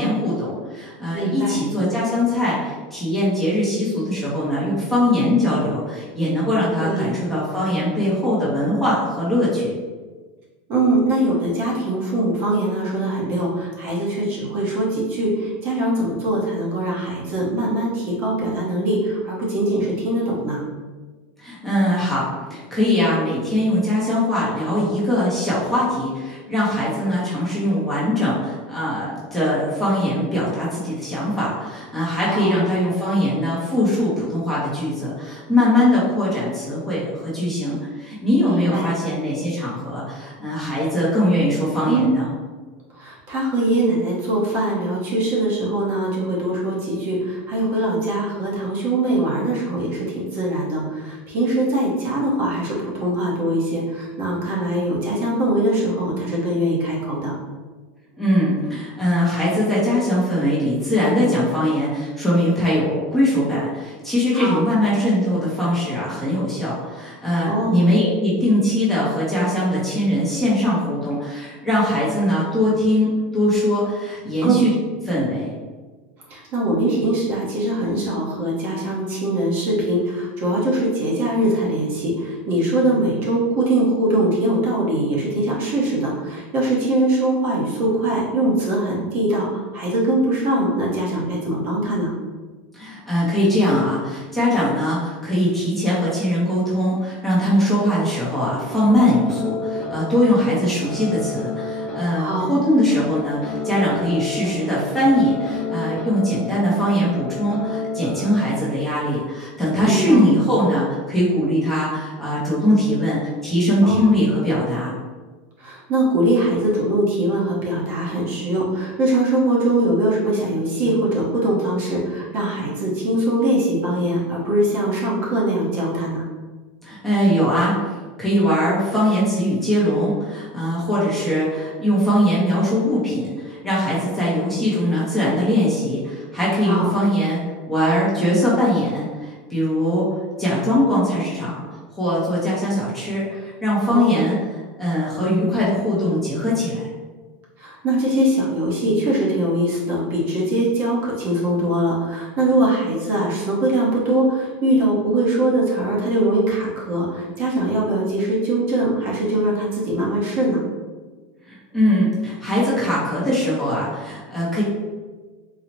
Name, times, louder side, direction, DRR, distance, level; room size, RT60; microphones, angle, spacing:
voice 1, 0.0-9.7 21.4-22.2 22.5-42.3 58.2-74.7 75.1-75.5 92.7-114.9 126.8-127.9 128.2-137.4 137.7-140.0 140.4-144.4 144.8-146.9 161.5-164.6, left 1 dB, 5° left, -9 dB, 0.6 m, -21 dB
voice 2, 1.1-1.6 6.8-7.1 10.7-20.6 32.2-32.5 38.5-38.9 41.9-42.1 43.0-57.4 64.3-64.6 67.4-67.8 74.4-74.6 76.3-92.1 102.2-102.5 109.8-110.2 113.8-114.1 115.6-126.2 136.6-136.9 143.9-144.3 147.6-160.6, right 1 dB, 35° right, -4 dB, 0.8 m, -22 dB
sound 1, 98.5-108.5, left 3 dB, 25° left, 0.8 m, -31 dB
3.9 x 2.0 x 2.9 m, 1.3 s
supercardioid pair, 170°, 6 cm